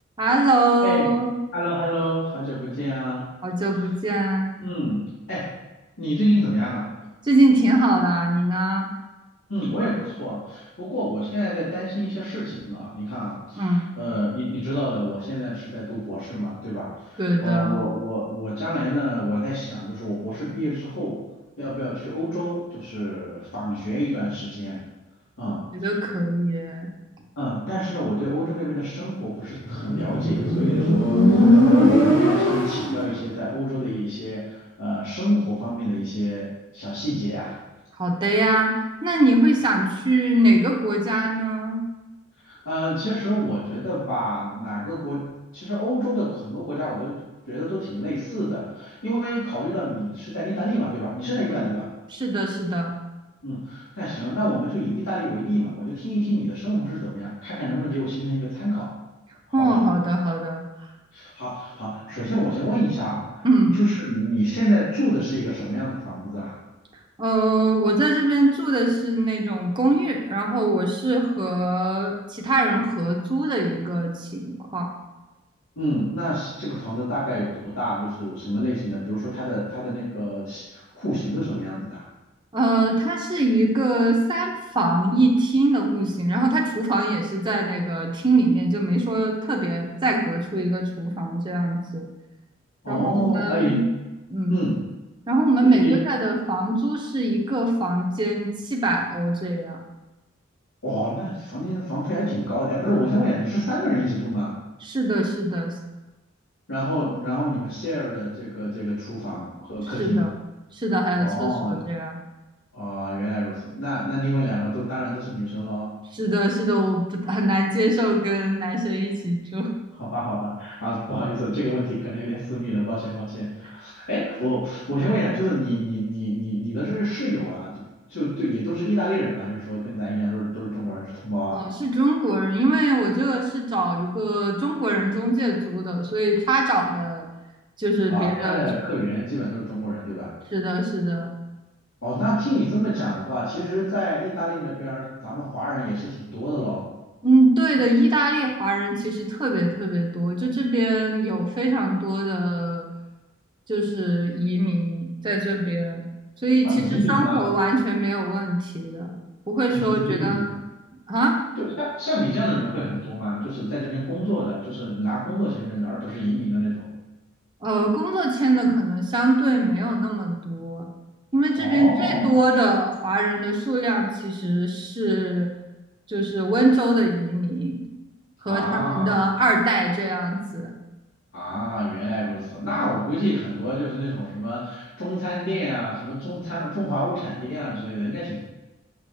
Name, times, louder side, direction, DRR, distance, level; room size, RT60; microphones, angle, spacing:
voice 1, 0.2-1.3 3.4-4.5 7.3-8.9 13.6-13.9 17.2-17.8 25.7-26.9 38.0-41.8 51.5-51.7 52.1-53.0 59.5-60.6 63.4-63.8 67.2-74.9 82.5-92.1 92.9-93.8 94.3-94.6 95.3-99.8 104.8-105.8 110.0-110.3 110.7-112.2 116.1-119.7 131.5-137.3 137.8-138.7 140.5-141.3 147.2-152.9 153.7-156.0 156.4-159.1 159.5-160.4 161.1-161.4 167.6-170.9 171.3-175.5 176.1-177.8 178.4-180.7, right 1 dB, 25° right, 1 dB, 0.8 m, -22 dB
voice 2, 1.5-3.3 3.7-3.8 4.6-5.0 5.3-5.5 6.0-6.9 9.5-21.2 21.6-24.8 25.4-25.9 27.4-37.5 42.4-47.2 47.5-51.9 53.4-58.9 59.6-59.9 61.1-63.5 63.7-66.5 75.8-82.1 92.8-93.8 94.5-94.8 95.6-96.0 100.8-104.6 106.7-110.3 111.2-111.8 112.7-116.0 120.0-127.8 128.1-131.6 138.1-140.3 142.0-146.8 156.6-157.5 159.7-160.6 161.6-166.9 171.5-172.3 178.4-179.2 181.3-188.4, equal, 85° left, -11 dB, 2.1 m, -27 dB
Motorcycle, 29.7-33.2, equal, 70° left, 1.4 m, -18 dB
6.7 x 6.5 x 2.7 m, 1.1 s
head